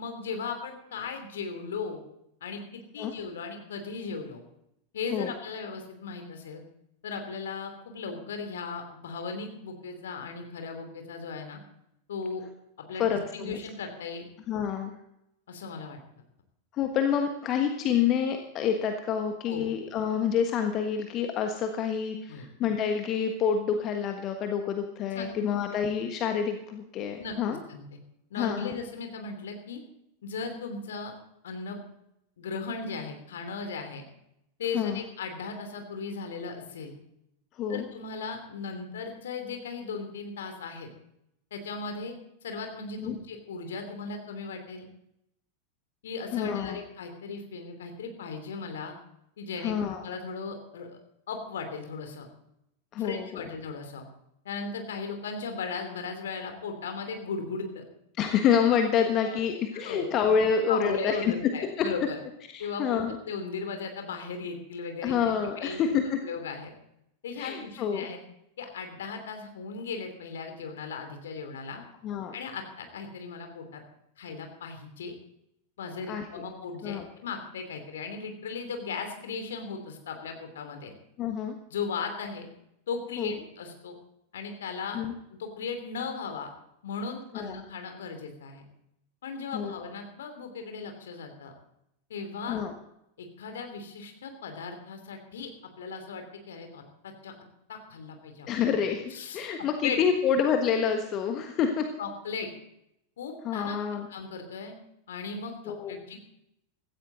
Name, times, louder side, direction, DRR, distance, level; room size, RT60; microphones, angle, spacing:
voice 1, 0.0-2.0 2.4-4.4 4.9-6.6 7.0-11.6 12.1-12.4 12.8-14.2 15.5-16.0 19.5-19.7 22.3-22.5 25.1-25.3 27.2-28.0 28.3-29.8 30.2-31.1 31.4-31.8 32.4-34.0 34.6-36.9 37.7-40.9 41.5-42.1 42.4-44.9 46.0-48.9 49.4-51.0 51.3-52.3 53.0-54.0 54.4-57.8 59.2-59.4 59.7-60.1 60.7-62.2 62.6-63.0 63.3-65.2 65.6-65.8 66.2-66.7 67.2-68.2 68.6-71.8 72.3-73.8 74.2-75.1 75.8-80.9 81.7-82.5 82.9-83.9 84.3-86.5 86.8-88.6 89.2-91.5 92.1-92.6 93.2-95.5 95.8-97.3 97.7-98.5 99.1-100.0 102.0-102.5 103.2-103.8 104.1-104.7 105.1-106.2, left 5 dB, 60° left, 5 dB, 3.0 m, -37 dB
voice 2, 13.0-13.6 14.5-14.9 16.7-27.6 28.4-28.8 34.7-35.0 37.6-37.8 43.0-43.1 46.3-46.8 49.6-50.0 52.9-53.4 58.2-61.3 61.8-61.9 62.5-63.2 65.0-66.2 67.4-68.0 72.0-72.3 76.1-76.2 76.8-77.0 81.2-81.5 83.2-83.3 84.9-85.1 87.3-87.6 89.5-89.7 92.5-92.7 98.5-99.0 99.3-101.9 103.4-104.1 105.6-106.0, left 7 dB, 35° left, 5 dB, 1.4 m, -27 dB
16.5 x 14.5 x 4.0 m, 0.79 s
figure-of-eight pair, 90°, 0 cm